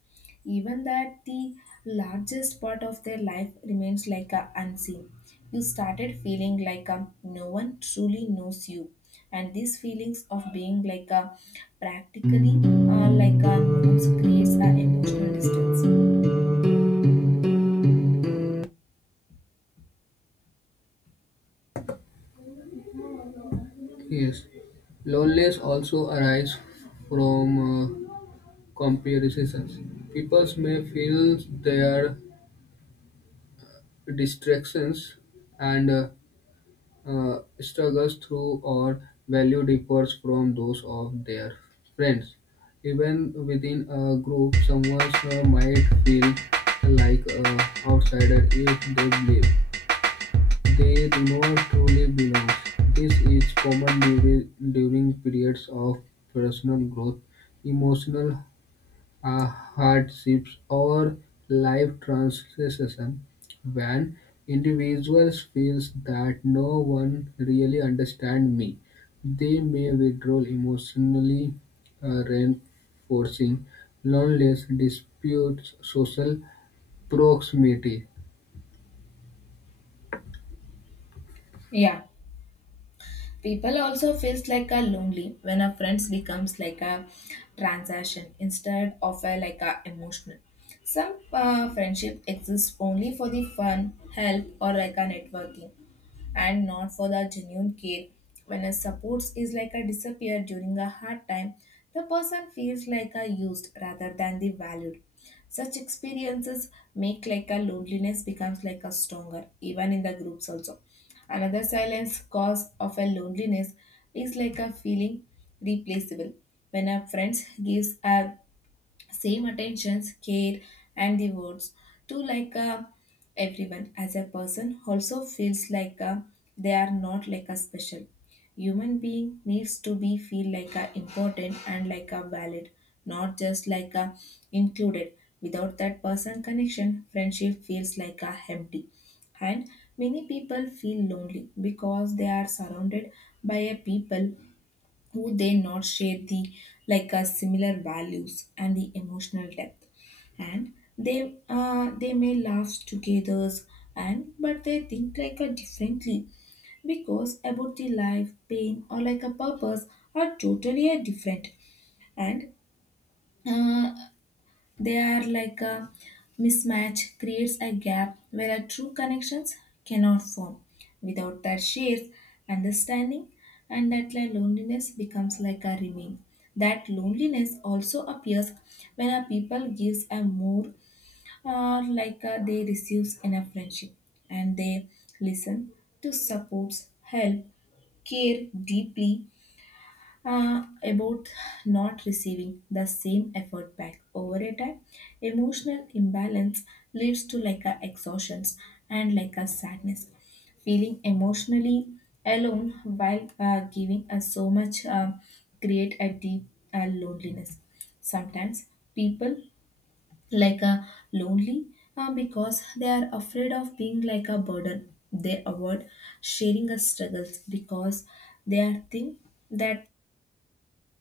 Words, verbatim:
even that the largest part of their life remains like a unseen. You started feeling like a no one truly knows you, and these feelings of being like a practically uh, like a knows creates an emotional distance. Yes, loneliness also arises from uh, comparisons. People may feel their distractions and uh, uh, struggles through or value differs from those of their friends. Even within a group, someone uh, might feel like an outsider if they believe they do not truly belong. This is common during, during periods of personal growth, emotional uh, hardships, or life transition when individuals feel that no one really understands me. They may withdraw emotionally, uh, reinforcing loneliness, disputes, social proximity. Yeah. People also feels like a lonely when a friends becomes like a transaction instead of a like a emotional. Some uh, friendship exists only for the fun, help, or like a networking, and not for the genuine care. When a support is like a disappear during a hard time, the person feels like a used rather than the valued. Such experiences make like a loneliness becomes like a stronger, even in the groups also. Another silence cause of a loneliness is like a feeling replaceable. When a friend gives a same attentions, care, and the words to like a everyone as a person also feels like a, they are not like a special human being needs to be feel like a important and like a valid, not just like a included. Without that person connection, friendship feels like a empty, and many people feel lonely because they are surrounded by a people who they not share the like a similar values and the emotional depth, and they uh, they may laugh together and but they think like a differently because about the life pain or like a purpose are totally a different, and uh, they are like a mismatch creates a gap where a true connections cannot form. Without that shared understanding, and that like loneliness becomes like a remain. That loneliness also appears when a people gives a more or like uh, they receives enough friendship, and they listen to supports help care deeply uh, about not receiving the same effort back over a time. Emotional imbalance leads to like a exhaustions and like a sadness, feeling emotionally alone while uh, giving us so much uh, create a deep uh, loneliness. Sometimes people like a lonely uh, because they are afraid of being like a burden. They avoid sharing a struggles because they are think that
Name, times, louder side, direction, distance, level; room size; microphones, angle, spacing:
voice 1, 0.4-5.1 5.5-8.9 9.3-15.7 81.7-82.1 83.0-90.4 90.7-95.7 96.3-98.1 98.5-105.0 105.2-110.8 111.3-113.7 114.1-115.2 115.6-116.4 116.7-118.4 119.2-122.9 123.4-126.2 126.6-128.0 128.6-132.7 133.1-135.1 135.4-138.9 139.3-144.5 145.1-149.7 150.0-150.7 151.0-153.6 154.0-156.3 156.6-159.8 160.1-161.5 162.2-162.5 163.4-164.1 164.8-169.6 169.9-170.6 171.0-176.2 176.6-180.7 181.2-183.9 184.3-184.9 185.2-185.7 186.0-187.4 188.1-189.2 189.6-200.4 200.7-202.0 202.2-206.4 206.7-207.6 208.0-208.5 209.0-209.4 210.3-211.7 212.0-219.2 219.5-219.9, left 2 dB, 40° left, 1.2 m, -29 dB
sound 1, 12.2-18.6, equal, ahead, 0.7 m, -20 dB
voice 2, 22.4-24.7 25.0-28.4 28.8-32.4 34.1-35.1 35.6-36.1 37.0-39.0 39.3-41.6 42.0-42.3 42.8-46.4 46.8-49.5 50.7-56.0 56.3-57.1 57.6-58.4 59.2-61.1 61.5-63.2 63.6-64.1 64.5-68.7 69.2-71.5 72.0-72.6 73.1-75.6 75.8-76.5 77.1-78.0, left 5 dB, 75° left, 1.0 m, -24 dB
sound 2, 44.5-54.3, right 2 dB, 80° right, 0.8 m, -19 dB
4.2 x 2.6 x 2.6 m
wide cardioid pair, 90°, 17 cm